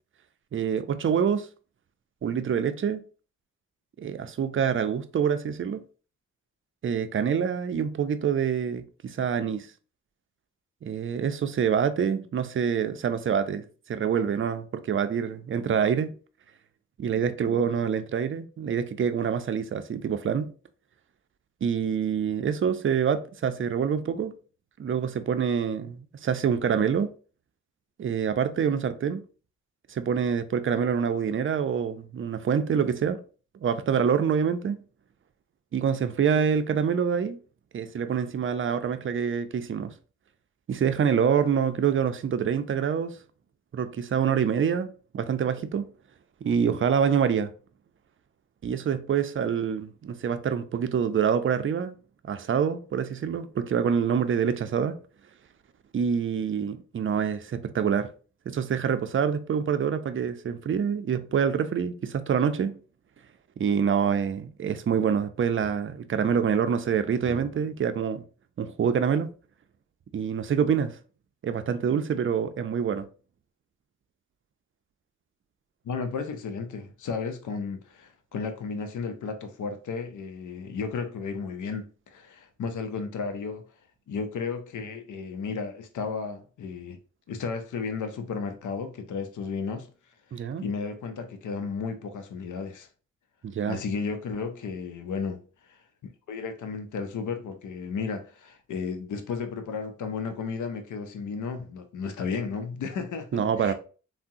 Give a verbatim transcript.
Eh, ocho huevos, un litro de leche, eh, azúcar a gusto, por así decirlo, eh, canela y un poquito de quizá anís. Eh, eso se bate, no se, o sea, no se bate, se revuelve, ¿no? Porque batir entra aire y la idea es que el huevo no le entre aire, la idea es que quede como una masa lisa, así tipo flan. Y eso se bate, o sea, se revuelve un poco, luego se pone, se hace un caramelo, eh, aparte de un sartén, se pone después el caramelo en una budinera o una fuente, lo que sea, o aparte para el horno, obviamente. Y cuando se enfría el caramelo de ahí, eh, se le pone encima la otra mezcla que, que hicimos. Y se deja en el horno, creo que a unos ciento treinta grados, por quizá una hora y media, bastante bajito. Y ojalá baño María. Y eso después, al, no sé, va a estar un poquito dorado por arriba, asado, por así decirlo, porque va con el nombre de leche asada. Y, y no, es espectacular. Eso se deja reposar después un par de horas para que se enfríe y después al refri, quizás toda la noche. Y no, eh, es muy bueno. Después la- el caramelo con el horno se derrite, obviamente, queda como un jugo de caramelo. Y no sé qué opinas. Es bastante dulce, pero es muy bueno. Bueno, me parece excelente, ¿sabes? Con, con la combinación del plato fuerte, eh, yo creo que va a ir muy bien. Más al contrario, yo creo que, eh, mira, estaba, eh, estaba escribiendo al supermercado que trae estos vinos y ¿Ya? me doy cuenta que quedan muy pocas unidades. Ya. Así que yo creo que, bueno, voy directamente al súper porque, mira, eh, después de preparar tan buena comida me quedo sin vino, no, no está bien, ¿no? No, para.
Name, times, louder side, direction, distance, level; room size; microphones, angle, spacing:
voice 1, 0.5-1.5 2.2-3.0 4.0-5.8 6.8-9.7 10.8-16.1 17.0-20.5 21.6-24.3 24.8-27.1 28.0-29.2 29.9-33.2 33.6-34.8 35.7-37.4 37.7-39.9 40.7-43.2 43.7-44.9 45.1-45.9 46.4-47.5 48.6-51.9 52.2-55.0 55.9-58.1 58.5-62.8 63.6-68.2 68.6-69.3 70.1-71.0 71.4-73.1 90.3-90.6 93.4-93.8 103.3-103.7, right 7 dB, 45° right, 0.4 m, -26 dB
voice 2, 75.8-81.9 82.1-83.6 84.1-87.0 87.3-89.9 90.6-92.9 93.7-95.8 96.3-103.7, left 5 dB, 80° left, 0.5 m, -33 dB
3.5 x 2.0 x 2.6 m
cardioid pair, 50°, 30 cm